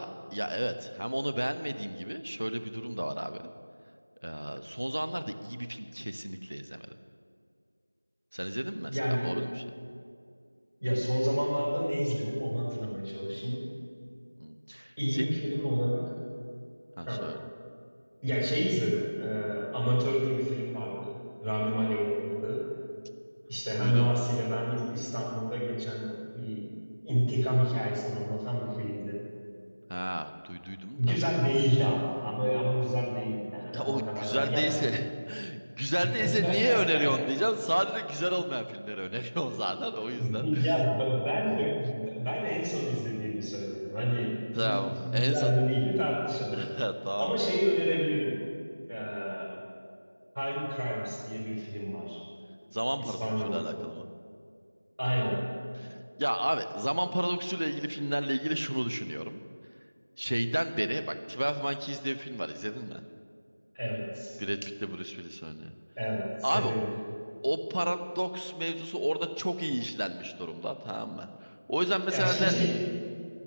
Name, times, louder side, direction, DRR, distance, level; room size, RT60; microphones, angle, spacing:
voice 1, 0.0-3.5 4.2-6.8 8.3-9.6 14.4-15.3 17.0-17.4 23.8-24.1 29.9-31.2 33.7-40.8 44.5-45.5 46.5-47.3 52.7-53.2 53.5-54.1 56.2-59.4 60.2-63.0 64.4-65.7 66.4-66.7 67.4-72.5, right 1 dB, 55° right, 10 dB, 0.9 m, -32 dB
voice 2, 8.9-9.5 10.8-13.7 15.0-16.1 17.0-17.3 18.2-22.7 23.5-26.7 27.0-29.2 31.0-34.9 36.0-37.2 38.3-38.4 39.5-39.6 40.1-46.6 47.2-48.4 48.8-49.6 50.3-52.2 53.0-53.6 55.0-55.4 63.7-64.4 66.0-66.9 72.1-72.7, equal, 70° right, -6 dB, 5.1 m, -29 dB
14.5 x 9.9 x 9.5 m, 2.3 s
figure-of-eight pair, 175°, 0 cm